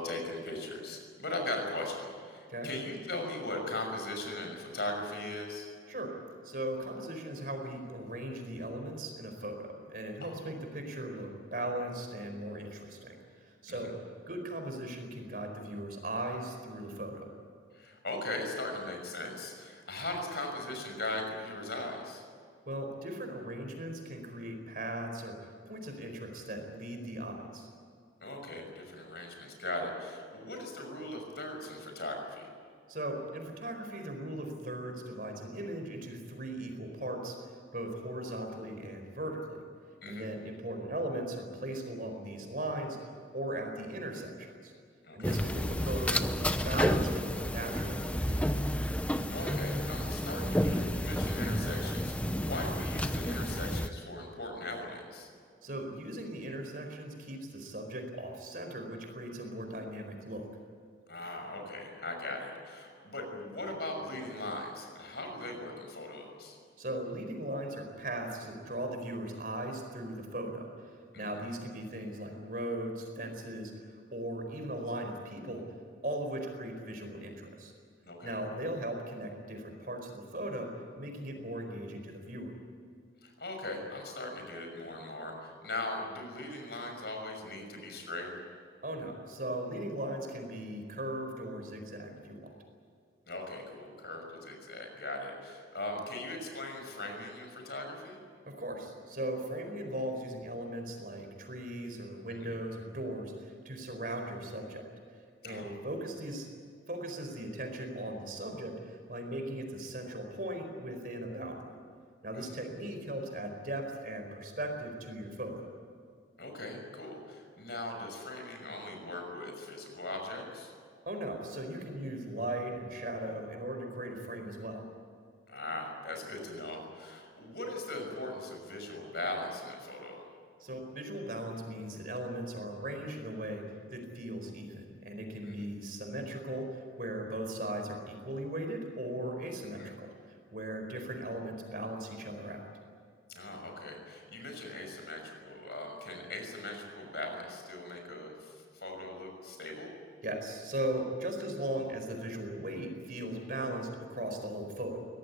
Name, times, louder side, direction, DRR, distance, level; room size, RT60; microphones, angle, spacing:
voice 1, 0.0-5.7 10.2-10.5 13.7-13.9 17.7-22.2 28.2-32.5 40.0-40.3 45.0-45.4 49.3-55.3 61.1-66.6 71.1-71.4 78.0-78.4 83.2-88.3 93.3-98.2 102.3-102.5 105.4-105.8 112.3-112.5 116.4-120.7 125.5-130.2 135.4-135.7 139.8-139.9 143.3-149.9, left 2 dB, 60° left, 3 dB, 6.0 m, -39 dB
voice 2, 6.4-13.9 14.3-17.2 22.7-25.4 25.7-27.7 32.9-39.6 40.1-44.7 45.1-48.5 55.6-60.4 66.8-75.6 76.0-77.7 78.2-82.5 88.8-92.5 98.4-104.8 105.4-106.5 106.9-111.7 112.2-115.6 121.1-124.8 130.6-133.6 133.9-140.1 140.5-142.7 150.2-155.0, right 1 dB, 50° right, 4 dB, 4.6 m, -38 dB
sound 1, 45.2-53.9, equal, 5° left, 0.8 m, -31 dB
23.5 x 18.0 x 9.9 m, 2.2 s
head